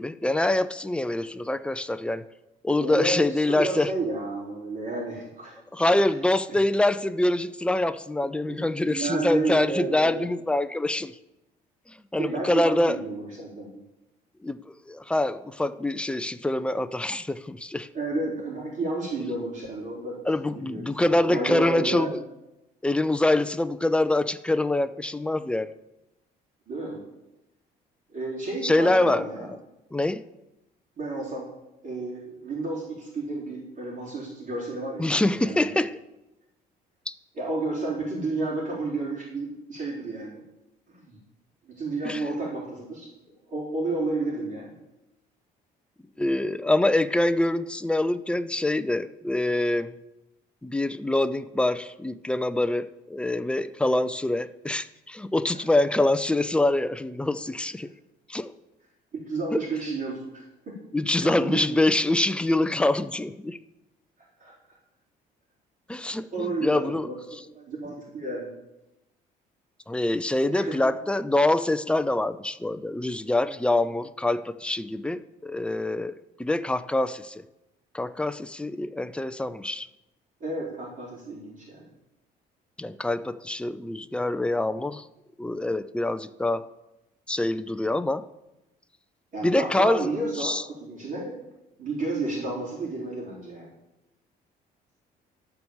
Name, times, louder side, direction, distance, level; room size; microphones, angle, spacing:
voice 1, 0.0-2.2 2.6-3.9 5.7-11.1 12.1-13.0 14.4-17.9 20.3-22.2 22.8-25.7 28.6-29.3 29.9-30.2 35.0-36.0 37.1-37.2 42.0-42.3 46.2-49.9 50.6-57.9 58.3-58.5 59.5-59.6 60.9-63.6 65.9-67.1 69.9-76.1 76.4-77.4 77.9-79.9 82.8-85.1 85.4-86.7 87.3-88.2 89.4-90.1 90.4-90.6, left 1 dB, 5° left, 0.4 m, -25 dB
voice 2, 2.8-5.6 8.5-10.2 12.2-13.8 17.9-22.1 26.7-27.0 28.1-29.5 31.0-31.5 31.8-35.8 37.3-40.4 41.1-41.2 41.6-43.1 43.5-44.7 55.5-55.6 59.1-60.7 61.2-61.6 64.4-64.5 66.3-68.5 70.5-70.8 80.4-81.8 89.3-91.3 91.8-93.7, right 2 dB, 50° right, 4.1 m, -31 dB
12.0 x 4.6 x 7.1 m
cardioid pair, 110°, 17 cm